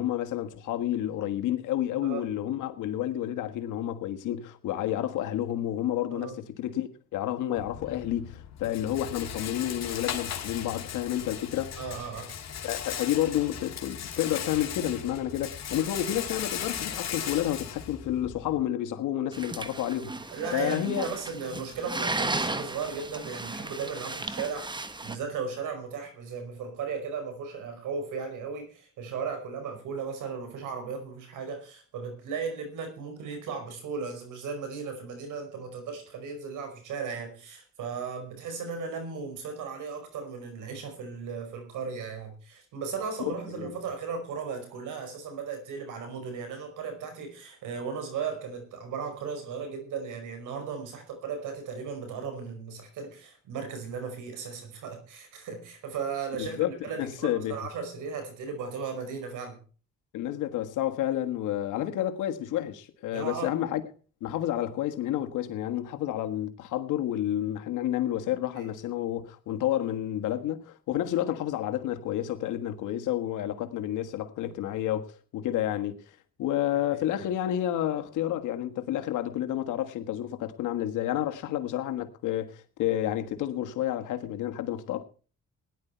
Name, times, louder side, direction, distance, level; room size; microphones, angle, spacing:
voice 1, 0.0-11.8 12.6-21.1 43.3-43.8 56.4-57.6 60.1-63.8 64.2-75.9 76.4-85.0, left 12 dB, 85° left, 1.6 m, -30 dB
Rattle, 7.6-18.6, left 8 dB, 60° left, 2.6 m, -37 dB
voice 2, 11.8-12.3 20.3-59.6 63.1-63.6 68.5-68.7, right 5 dB, 85° right, 5.2 m, -36 dB
sound 1, 19.3-25.1, right 2 dB, 15° right, 1.2 m, -35 dB
17.5 x 10.5 x 4.5 m
cardioid pair, 90°, 30 cm